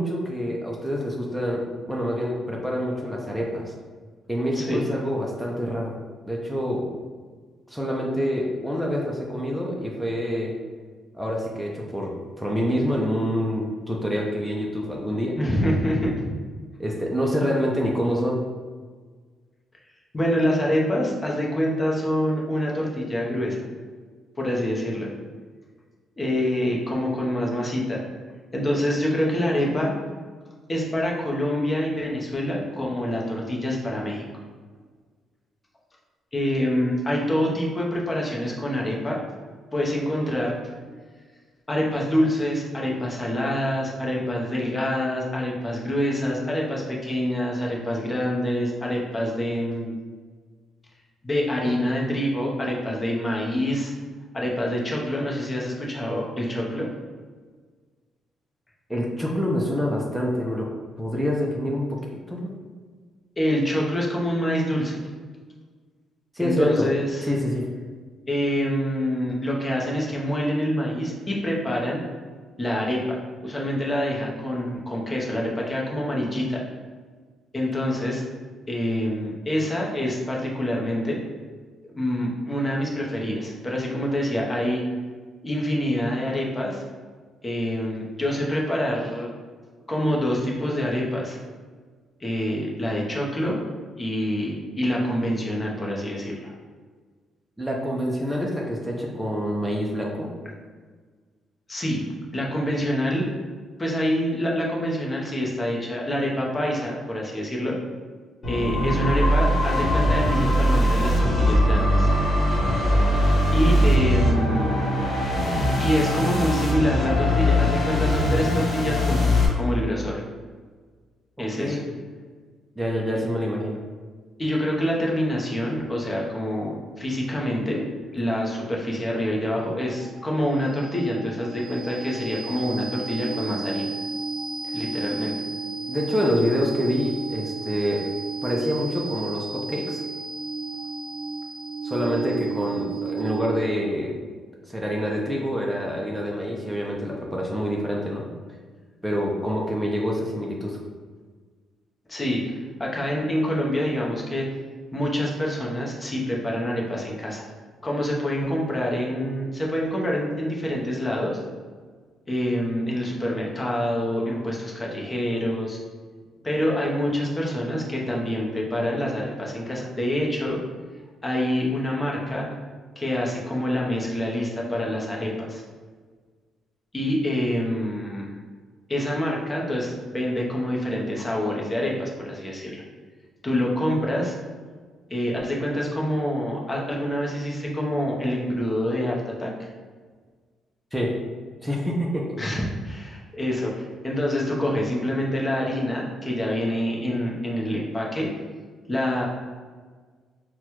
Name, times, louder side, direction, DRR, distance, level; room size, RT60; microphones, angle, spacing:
voice 1, 0.0-3.7 4.3-6.0 6.2-6.9 7.7-10.5 11.1-15.6 16.8-18.4 32.8-32.9 58.9-60.7 61.0-62.0 62.3-62.5 66.3-66.9 67.3-67.7 97.6-100.3 121.4-121.9 122.8-123.8 134.6-134.8 135.9-138.1 138.4-140.0 141.8-144.1 144.7-148.3 149.0-150.8 190.9-191.2 191.6-192.4, equal, ahead, -2 dB, 0.5 m, -26 dB
voice 2, 4.6-4.9 15.4-16.1 20.1-23.6 24.4-25.1 26.2-28.0 28.5-29.9 30.7-34.3 36.3-39.2 39.7-40.5 41.7-50.0 51.2-53.9 54.3-56.9 63.4-65.0 66.4-67.3 68.3-72.0 72.6-73.2 73.4-76.6 77.5-78.2 78.7-81.2 81.8-84.8 85.4-86.8 87.4-89.3 89.9-91.4 92.2-93.6 94.0-96.5 101.7-102.0 102.3-103.3 103.8-107.8 108.5-112.1 113.5-115.0 115.8-119.2 119.5-120.1 121.4-121.8 124.4-127.8 128.1-133.9 134.7-135.3 152.1-154.4 154.9-157.4 157.8-161.4 162.3-165.8 166.4-170.6 171.2-172.5 173.0-175.6 176.9-178.3 178.9-182.8 183.4-184.3 185.1-189.5 192.4-198.3 198.9-199.2, equal, 25° left, -2 dB, 0.8 m, -26 dB
sound 1, 108.4-119.5, equal, 40° left, 1.2 m, -21 dB
sound 2, 129.9-143.7, right 4 dB, 50° right, 0.7 m, -33 dB
4.0 x 2.2 x 3.0 m, 1.5 s
cardioid pair, 90°, 0 cm